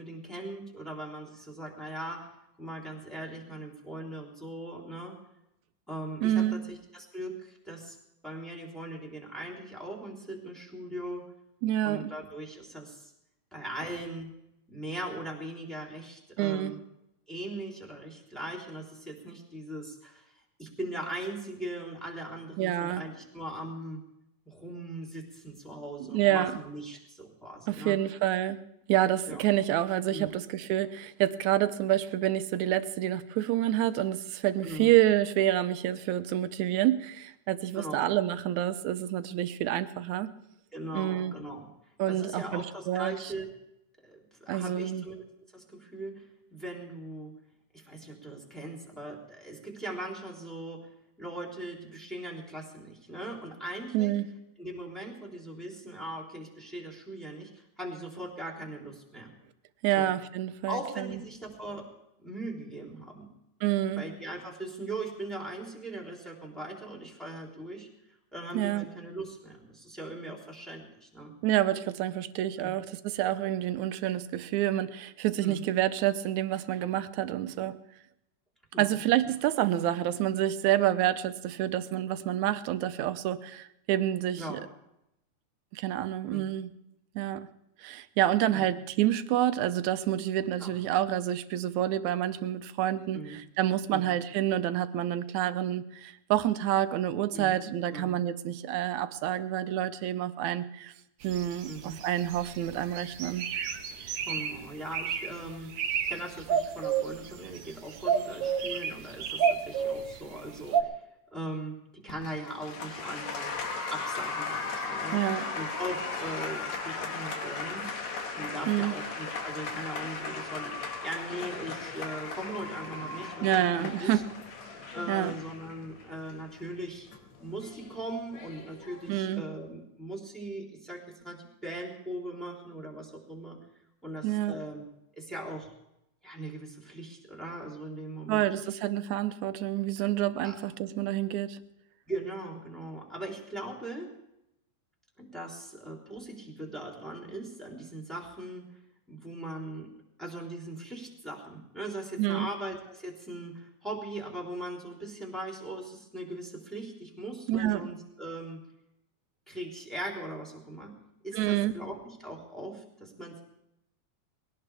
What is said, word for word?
den kennt oder weil man sich so sagt, naja, guck mal, ganz ehrlich, man nimmt Freunde und so, ne? Ähm, ich habe Mhm. tatsächlich das Glück, dass bei mir die Freunde, die gehen eigentlich auch ins Fitnessstudio und Ja. dadurch ist das bei allen mehr oder weniger recht, ähm, Mhm. ähnlich oder recht gleich und das ist jetzt nicht dieses: „Ich bin der Einzige und alle anderen sind Ja. eigentlich nur am Rumsitzen zu Hause und Ja. machen nichts“, so quasi, Auf ne? jeden Fall. Ja, das Ja. kenne ich auch. Also, ich habe Mhm. das Gefühl, jetzt grade zum Beispiel bin ich so die Letzte, die noch Prüfungen hat und es fällt mir Mhm. viel schwerer, mich hierfür zu motivieren. Als ich wusste, Genau. alle machen das, ist es natürlich viel einfacher. Genau, Hm, genau. Das und ist auch ja beim auch das Sport Gleiche, äh, habe ich also zumindest das Gefühl, wenn du ich weiß nicht, ob du das kennst, aber d es gibt ja manchmal so Leute, die bestehen dann die Klasse nicht, ne? Und eigentlich Mhm. in dem Moment, wo die so wissen: „Ah, okay, ich bestehe das Schuljahr nicht“, haben die sofort gar keine Lust mehr. Ja, So. auf jeden Fall, Auch wenn die klar. sich davor Mühe gegeben haben, weil Mhm. die einfach wissen: „Jo, ich bin der Einzige, der Rest, der kommt weiter und ich falle halt durch.“ Dann haben die Ja. halt keine Lust mehr. Das ist ja irgendwie auch verständlich, ne? Ja, wollte ich grad sagen, verstehe ich Mhm. auch. Das ist ja auch irgendwie 'n unschönes Gefühl. Man fühlt sich nicht Mhm. gewertschätzt in dem, was man gemacht hat und so. Also, Genau. vielleicht ist das auch 'ne Sache, dass man sich selber wertschätzt dafür, dass man was man macht und dafür auch so eben sich Ja. keine Ahnung, Mhm. hm, ja. Ja, und dann Mhm. halt Teamsport, also, das motiviert natürlich Ja. auch. Also, ich spiele so Volleyball manchmal mit Freunden, Mhm. da muss man Mhm. halt hin und dann hat man 'nen klaren Wochentag und 'ne Mhm. Uhrzeit und da kann Mhm. man jetzt nicht, äh, absagen, weil die Leute eben auf einen hm, Mhm. auf einen hoffen, mit einem rechnen. Genau. Ja, ich, ähm, kenne das tatsächlich von 'ner Freundin von mir, die geht auch Volleyball spielen und da ist das tatsächlich auch so. Also, ähm, die kann da ja auch nicht einfach absagen, sage ich mal, ne? Ja. Und auch äh, die spielt auch in 'nem Verein und die darf ja Mhm. auch nicht also, die kann ja auch nicht einfach sagen: „Ja, ne, ich, äh, komme heute einfach mal nicht, weil ich habe Ja, ja. keine Lust.“ Äh, Ja. sondern, äh, natürlich muss sie kommen und natürlich, Mhm. ähm, muss sie, ich sage jetzt mal, die Bandprobe machen oder was auch immer. Und das, Ja. ähm, ist ja auch, ja, 'ne gewisse Pflicht, oder? Also, in dem Voll, Moment. das ist halt 'ne Verantwortung, wie so 'n Job Ja. einfach, dass man da hingeht. Genau, genau. Aber ich glaube das, äh, Positive da dran ist, an diesen Sachen, wo man also, an diesen Pflichtsachen, ne, sei es jetzt 'ne Mhm. Arbeit, sei es jetzt 'n Hobby, aber wo man so 'n bisschen weiß: „Oh, es ist 'ne gewisse Pflicht, ich muss, weil Ja. sonst, ähm, kriege ich Ärger“, oder was auch immer, ist das, Mhm. glaube ich, auch oft, dass man s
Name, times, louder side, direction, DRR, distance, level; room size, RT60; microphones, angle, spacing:
voice 1, 0.0-2.3 2.6-5.2 5.9-7.9 8.2-11.2 11.8-13.1 13.5-14.3 14.7-16.8 17.3-24.0 24.4-27.9 29.3-29.4 30.1-30.3 34.6-34.9 37.7-38.0 40.7-41.7 42.0-43.5 44.0-45.2 45.5-47.3 47.7-50.9 51.2-54.1 54.6-59.3 59.9-60.1 60.7-61.9 62.2-63.3 64.0-67.9 68.3-71.3 72.6-72.7 75.4-75.6 78.7-79.0 79.2-79.3 84.4-84.6 86.3-86.5 88.5-88.7 90.6-90.7 93.1-93.4 93.9-94.1 97.3-97.5 97.9-98.1 101.6-102.0 104.2-105.7 106.1-111.0 111.3-118.0 118.3-124.2 124.9-127.1 127.4-133.6 134.0-134.8 135.2-135.7 136.2-138.5 140.4-140.6 142.1-144.1 145.2-148.8 149.1-158.6 159.5-161.0 161.2-163.4, right 1 dB, ahead, -1 dB, 3.3 m, -40 dB
voice 2, 6.2-6.6 11.6-12.1 16.4-16.7 22.6-23.0 26.1-26.5 27.7-28.6 28.9-40.3 40.9-41.3 42.0-43.3 44.5-45.1 53.9-54.3 59.8-61.2 63.6-64.0 68.5-68.9 71.4-77.7 78.8-84.6 85.7-86.7 87.2-87.5 87.8-100.9 101.2-103.5 115.1-115.5 118.7-118.9 123.4-124.2 125.1-125.3 129.1-129.4 134.2-134.6 138.3-141.6 152.2-152.5 157.5-157.9 161.3-161.7, right 13 dB, 80° right, 12 dB, 2.1 m, -28 dB
sound 1, 101.3-102.5 102.9-104.5 104.9-105.3 105.7-106.1 106.4-107.7 108.1-110.1 110.7-110.8, right 7 dB, 60° right, 1.6 m, -29 dB
Applause, 112.1-129.2, left 4 dB, 65° left, 2.9 m, -37 dB
21.5 x 17.5 x 3.4 m, 0.82 s
omnidirectional pair, 3.3 m